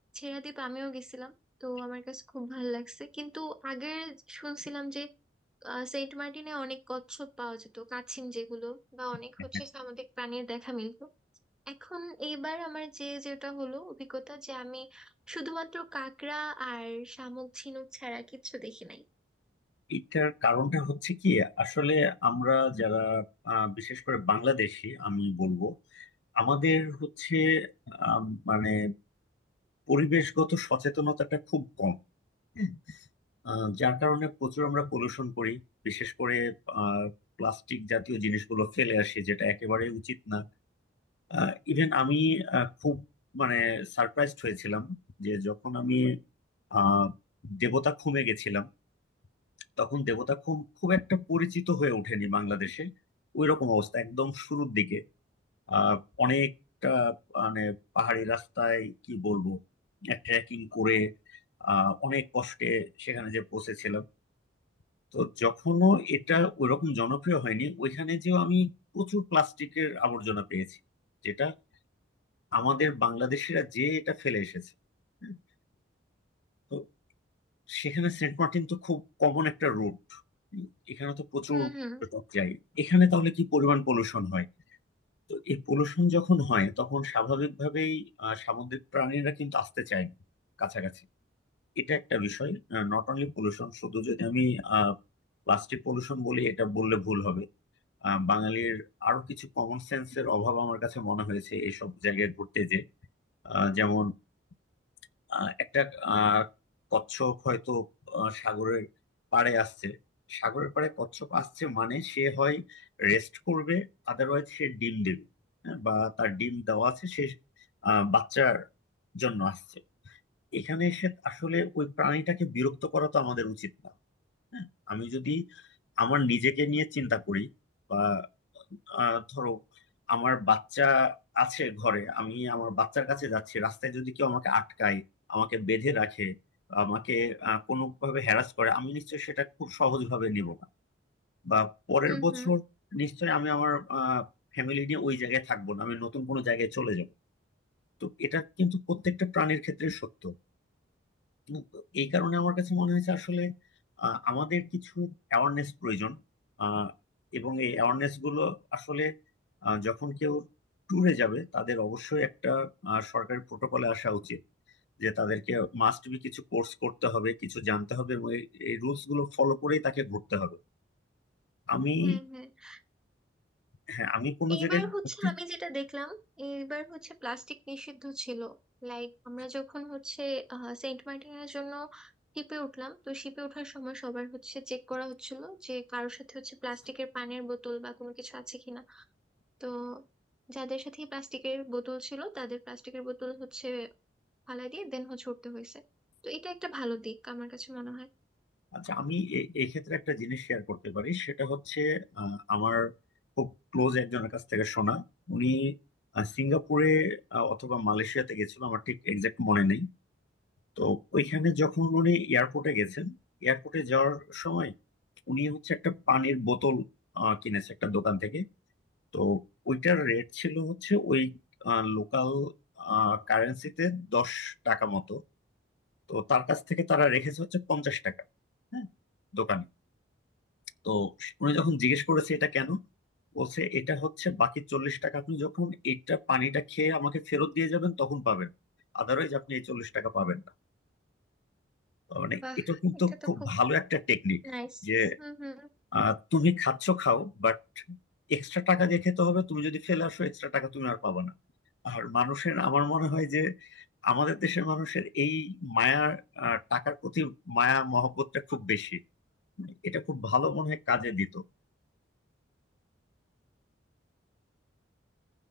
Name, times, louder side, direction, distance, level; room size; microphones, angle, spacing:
voice 1, 0.1-1.3 1.6-5.1 5.6-11.1 11.7-19.0 81.5-82.0 142.0-142.5 172.0-172.8 174.5-178.6 178.8-189.0 189.6-190.0 190.5-193.9 194.5-195.8 196.2-198.1 242.3-242.7 243.4-243.5 244.4-244.8 245.2-245.7, equal, 5° right, 1.0 m, -39 dB
voice 2, 19.9-26.1 26.3-28.9 29.9-32.0 32.6-32.8 33.4-37.1 37.4-40.5 41.3-43.0 43.3-46.2 46.7-47.1 47.4-48.7 49.8-52.9 53.3-55.0 55.7-56.5 56.8-59.6 60.0-61.1 61.6-64.1 65.1-70.7 71.2-71.5 72.5-74.6 75.2-75.4 76.7-76.8 77.7-80.2 80.5-81.7 82.1-84.5 85.3-90.1 90.6-90.9 91.8-95.0 95.5-97.5 98.0-102.8 103.4-104.1 105.3-106.5 106.9-108.9 109.3-110.0 110.3-115.2 115.6-117.4 117.8-118.7 119.1-119.6 120.5-123.7 124.5-125.5 126.0-127.5 127.9-128.3 128.9-129.6 130.1-135.0 135.3-136.3 136.7-140.6 141.4-142.6 142.9-144.3 144.5-147.1 148.0-150.3 151.5-153.5 154.0-156.2 156.6-156.9 157.3-159.1 159.6-160.5 160.9-164.4 165.0-170.6 171.7-172.2 173.9-174.9 175.2-175.3 198.7-202.9 203.4-205.8 206.1-209.9 210.8-213.2 213.4-214.7 215.3-216.8 217.2-218.5 219.1-221.3 221.6-225.2 226.1-228.1 228.7-228.9 229.3-229.6 230.8-232.8 233.3-238.5 238.9-240.4 242.1-242.4 242.7-244.4 244.8-245.2 245.9-247.6 247.9-248.0 248.3-251.3 251.8-259.0 259.6-261.4, left 4 dB, 70° left, 0.6 m, -28 dB
9.4 x 6.0 x 7.9 m
head